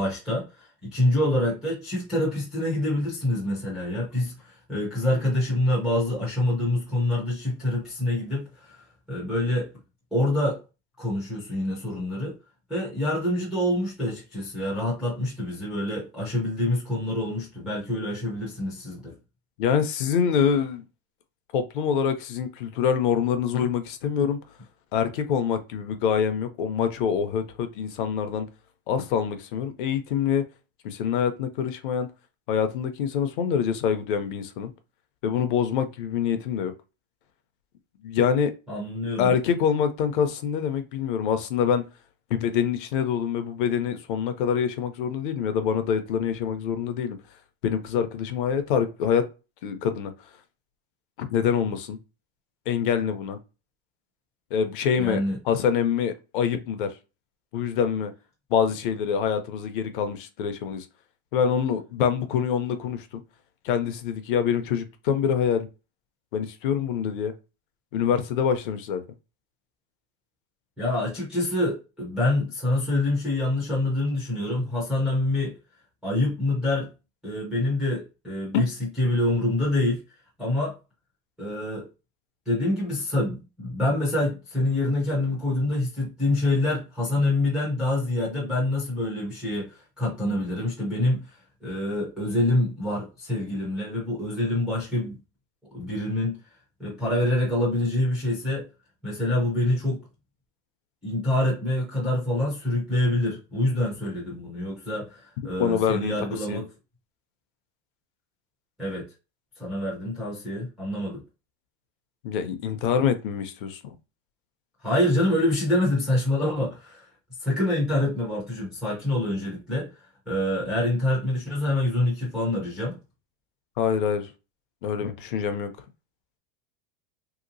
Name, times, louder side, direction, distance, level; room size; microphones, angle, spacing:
voice 1, 0.0-9.7 10.1-10.6 11.0-12.4 12.7-19.1 38.7-39.3 55.0-55.4 70.8-75.6 76.0-76.9 77.2-80.0 80.4-80.8 81.4-81.9 82.5-91.2 91.6-95.2 95.7-96.4 96.8-98.6 99.0-100.0 101.0-106.7 108.8-109.1 109.6-111.2 114.8-117.1 117.4-119.9 120.3-123.0, left 1 dB, ahead, 0.3 m, -26 dB
voice 2, 19.6-20.8 21.5-24.4 24.9-28.5 28.9-30.4 30.8-32.1 32.5-34.7 35.2-36.7 38.0-38.5 39.2-41.9 42.3-47.2 47.6-49.3 49.6-50.1 51.2-52.0 52.7-53.4 54.5-56.9 57.5-58.1 58.5-60.9 61.3-63.2 63.6-65.7 66.3-67.3 67.9-69.0 105.6-106.2 106.5-106.6 112.2-113.9 123.8-124.3 124.8-125.7, left 7 dB, 50° left, 0.5 m, -25 dB
3.3 x 2.8 x 2.5 m
supercardioid pair, 180°, 34 cm